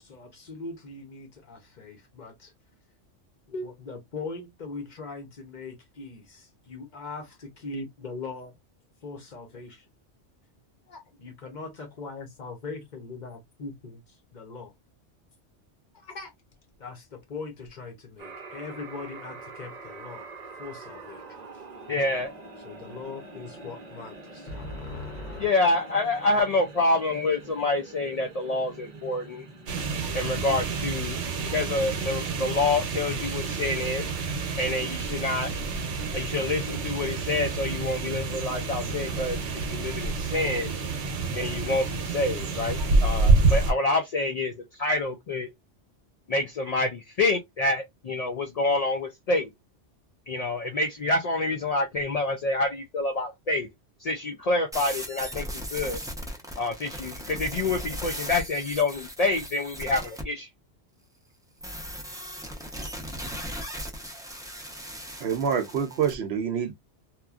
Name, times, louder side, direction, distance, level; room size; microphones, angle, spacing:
voice 1, 0.0-2.5 3.5-8.6 9.0-9.9 10.9-14.7 15.9-16.3 16.8-20.3 20.6-21.6 22.6-25.5, left 3 dB, 45° left, 0.8 m, -40 dB
sound 1, 18.2-30.2, right 3 dB, 45° right, 0.7 m, -45 dB
voice 2, 21.9-22.3 25.4-29.5 30.1-31.2 31.5-34.1 34.6-35.5 36.1-40.7 41.3-44.5 44.8-45.5 46.3-49.5 50.3-53.7 54.0-56.0 56.6-60.5, left 2 dB, 85° left, 0.3 m, -27 dB
sound 2, 29.7-43.7, right 3 dB, 85° right, 1.1 m, -28 dB
sound 3, 54.7-60.2 61.6-66.1, equal, 5° right, 0.4 m, -37 dB
voice 3, 65.2-66.7, right 7 dB, 70° right, 0.8 m, -26 dB
2.9 x 2.3 x 2.3 m
omnidirectional pair, 1.2 m